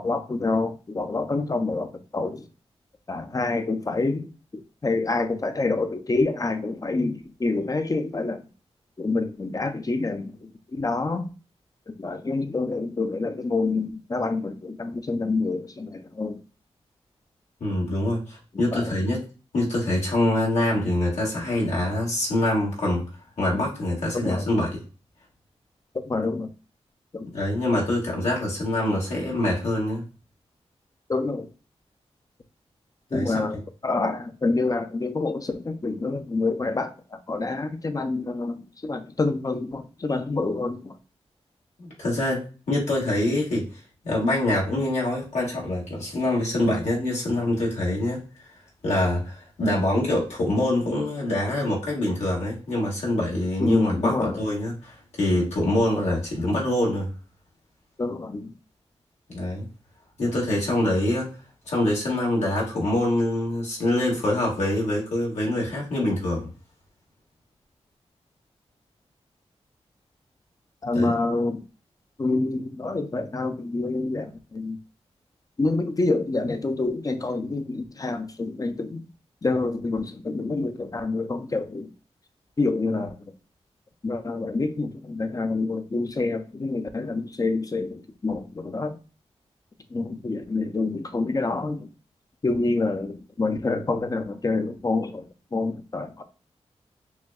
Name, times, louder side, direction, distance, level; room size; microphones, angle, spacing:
voice 1, 0.0-2.5 3.1-4.3 4.8-8.4 9.0-11.3 12.0-16.4 18.7-18.9 24.2-24.4 25.9-26.5 27.1-27.3 31.1-31.5 33.1-33.6 33.8-40.9 53.6-54.4 58.0-58.5 70.8-71.6 72.2-74.8 75.6-79.0 79.4-81.9 82.6-83.1 84.0-89.0 89.9-91.9 92.4-95.2 95.5-96.2, left 3 dB, 30° left, 0.5 m, -27 dB
voice 2, 17.6-19.3 19.5-23.0 23.4-24.8 27.3-30.0 33.1-33.5 41.8-43.7 44.0-48.2 48.8-57.1 59.3-59.6 60.2-61.3 61.7-66.5 70.9-71.1, left 1 dB, 80° left, 1.7 m, -25 dB
6.1 x 2.2 x 2.3 m
cardioid pair, 65°, 12 cm